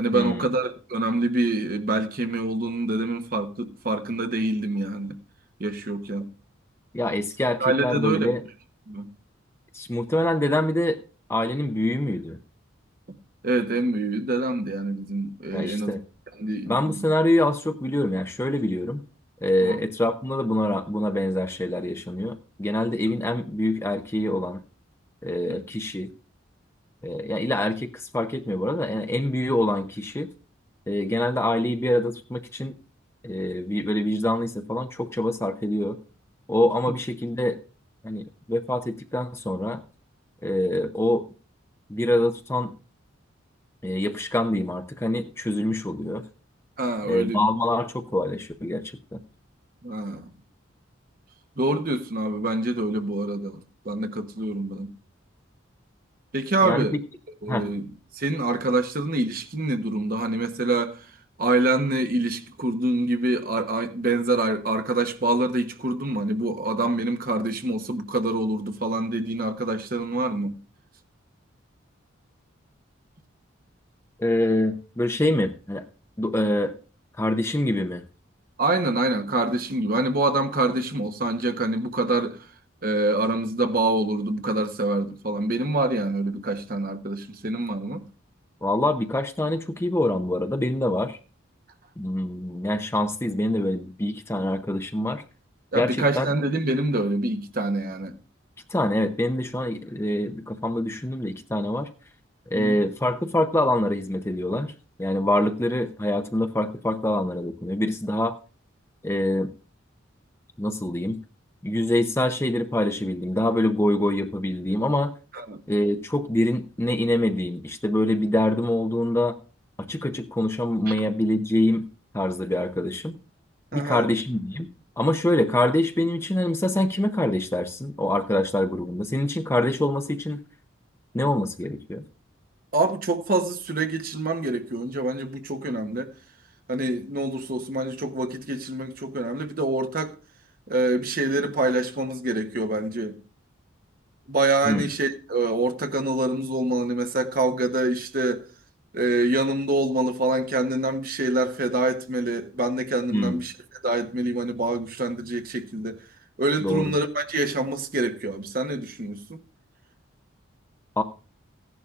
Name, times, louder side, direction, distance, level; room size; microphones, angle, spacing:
voice 1, 0.0-5.2 5.6-6.3 7.6-8.4 8.9-9.1 13.4-15.9 16.4-17.0 19.6-19.8 25.5-25.6 46.8-47.4 49.8-50.3 51.6-54.9 56.3-57.0 57.4-57.9 58.1-61.1 61.4-70.6 78.6-82.4 82.8-88.0 95.7-98.2 102.5-102.8 115.3-115.6 120.9-121.0 123.7-124.1 132.7-136.1 136.7-140.2 140.7-143.2 144.3-148.4 148.9-153.5 153.8-156.0 156.4-159.4, right 2 dB, 45° right, 1.0 m, -26 dB
voice 2, 6.9-8.4 9.7-11.0 11.3-12.4 15.5-16.0 16.7-19.0 19.4-24.6 25.2-26.1 27.0-30.3 30.9-32.7 33.2-36.0 36.5-37.6 38.0-39.8 40.4-41.2 41.9-42.7 43.8-46.2 47.1-48.8 49.1-49.2 56.6-56.8 57.5-57.7 74.2-75.8 76.2-76.8 77.2-78.0 88.6-91.2 92.0-95.2 95.7-96.3 98.7-101.9 102.5-104.7 105.0-108.4 109.0-109.5 110.6-111.2 111.6-115.1 115.7-119.4 119.9-121.8 122.1-123.1 123.7-124.7 125.0-130.4 131.1-132.0 144.7-144.8 153.1-153.4 156.6-156.9 161.0-161.1, left 1 dB, 15° left, 0.6 m, -25 dB
15.5 x 11.0 x 2.5 m
head